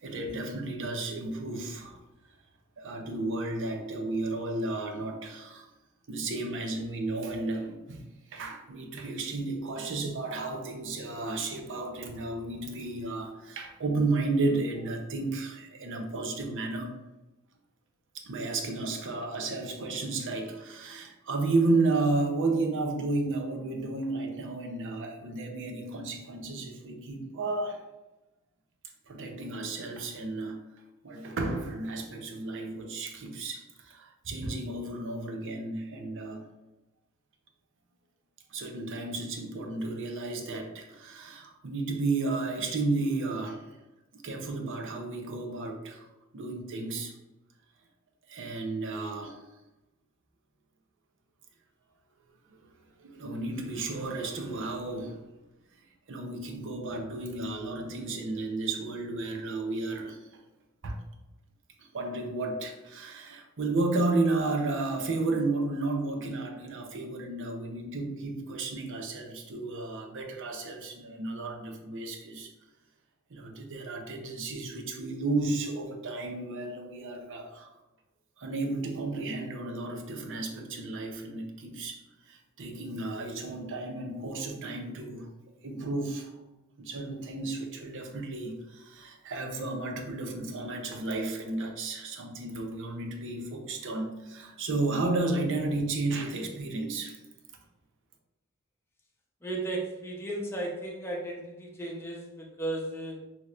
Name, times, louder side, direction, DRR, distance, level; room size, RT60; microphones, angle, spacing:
voice 1, 0.0-2.0 2.8-5.7 6.1-8.0 8.3-16.9 18.1-27.8 29.1-30.6 31.0-36.5 38.5-43.7 44.1-46.1 46.3-47.1 48.3-49.4 53.0-55.2 56.1-60.2 60.8-61.0 61.8-72.5 73.3-77.7 78.4-82.0 82.2-85.3 85.6-86.3 86.8-97.2, right 2 dB, 60° right, 3 dB, 0.7 m, -32 dB
voice 2, 99.4-103.2, right 2 dB, 10° left, -1 dB, 0.7 m, -35 dB
6.1 x 2.8 x 2.4 m, 1.0 s
head